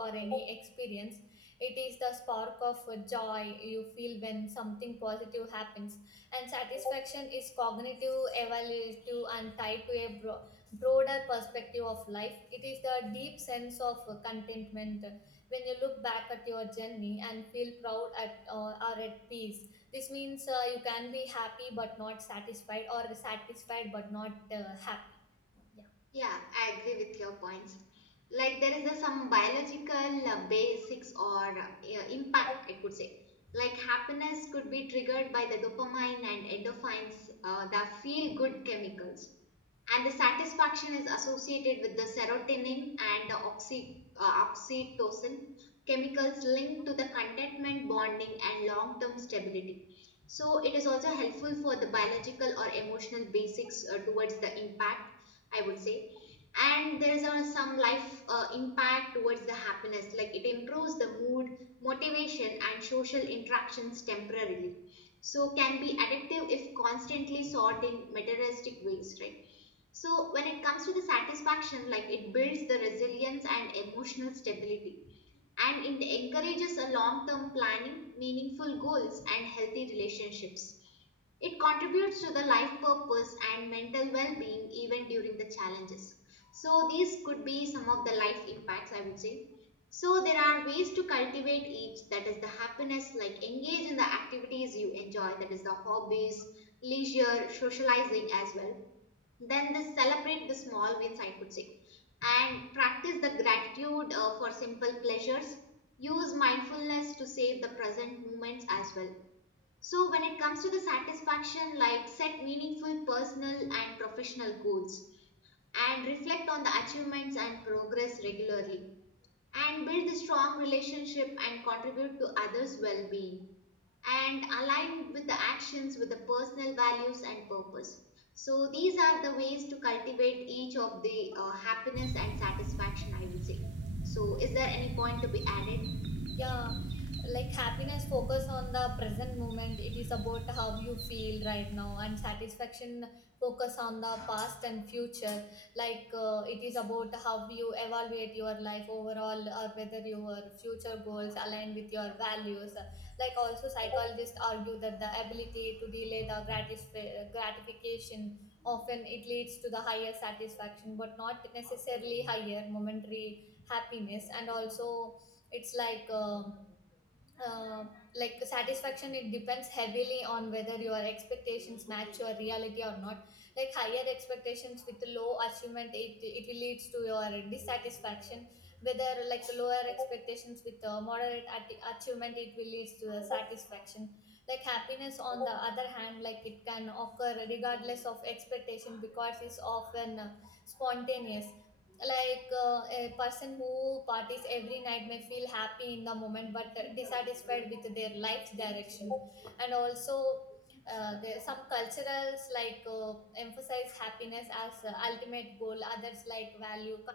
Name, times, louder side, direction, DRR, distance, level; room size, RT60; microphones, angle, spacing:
voice 1, 0.0-25.0 25.7-25.8 32.5-32.6 86.4-86.5 136.4-158.3 158.6-163.3 163.7-165.1 165.5-166.6 167.3-191.6 191.9-207.1, left 3 dB, 20° left, 4 dB, 0.6 m, -38 dB
voice 2, 26.1-27.7 28.3-32.5 33.0-33.1 33.5-37.1 37.4-39.3 39.9-43.8 44.2-45.4 45.9-49.6 50.0-55.0 55.5-61.4 61.8-69.3 69.9-74.8 75.6-80.7 81.4-86.1 86.5-89.4 89.9-96.4 96.8-98.7 99.4-101.6 102.2-105.5 106.0-109.1 109.8-115.0 115.7-118.8 119.5-123.4 124.0-127.9 128.4-132.5 132.8-133.6 134.0-135.8, left 3 dB, 80° left, 7 dB, 1.1 m, -33 dB
sound 1, 131.9-142.4, right 2 dB, 60° right, 0.8 m, -38 dB
10.0 x 5.6 x 7.7 m, 0.80 s
head